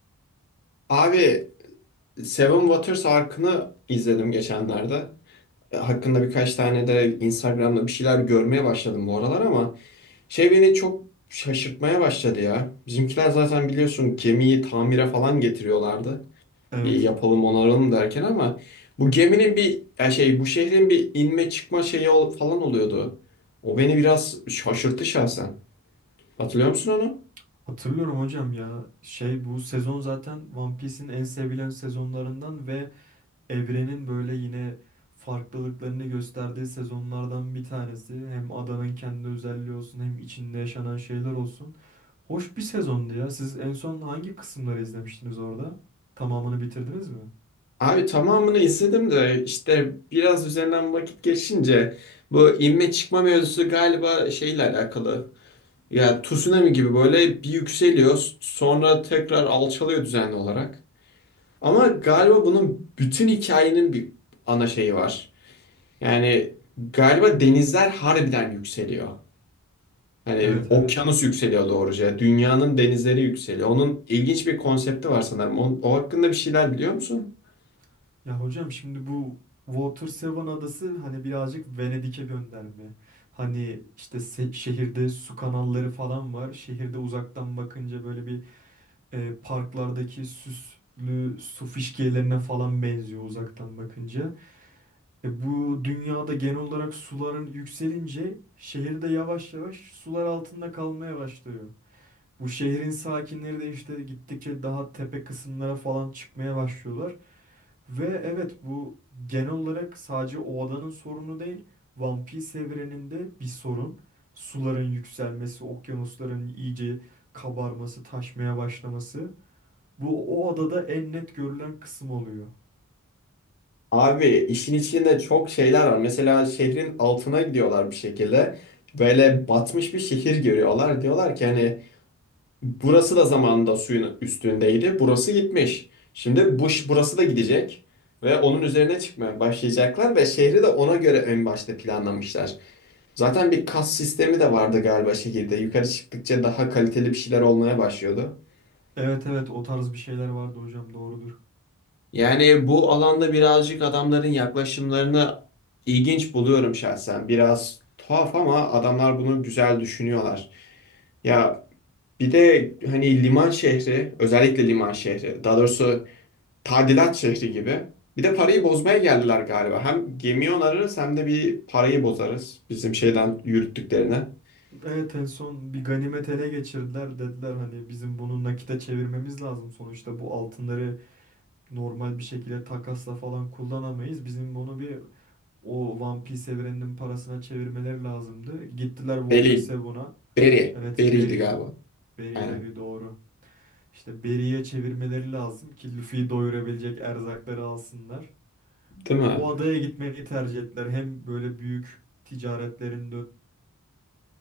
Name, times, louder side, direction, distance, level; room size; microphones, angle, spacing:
voice 1, 0.9-1.4 2.2-5.1 5.7-9.7 10.3-11.0 11.3-16.2 16.8-23.1 23.6-25.5 26.4-27.2 47.8-51.9 52.3-55.2 55.9-60.7 61.6-64.1 64.5-65.2 66.0-66.5 66.8-69.1 70.3-77.3 123.9-128.6 128.9-131.8 132.6-135.8 136.2-137.8 138.2-142.5 143.2-148.3 152.1-155.4 155.9-157.7 158.1-160.4 161.2-161.6 162.2-166.0 166.6-167.9 168.2-174.3 189.3-189.6 190.4-190.7 191.0-191.7 192.3-192.6 199.1-199.4, left 3 dB, 45° left, 0.5 m, -20 dB
voice 2, 16.7-17.1 27.7-33.2 33.5-34.7 35.2-45.7 46.2-47.3 62.1-62.2 70.4-70.9 78.2-79.3 79.7-88.8 89.1-94.8 95.2-102.1 102.4-111.6 112.0-113.9 114.4-119.3 120.0-122.5 149.0-151.3 174.7-181.3 181.7-185.1 185.6-190.1 190.7-191.5 192.2-193.1 193.4-198.3 199.3-202.0 202.3-203.2, right 1 dB, 35° right, 0.7 m, -31 dB
2.6 x 2.3 x 2.6 m
head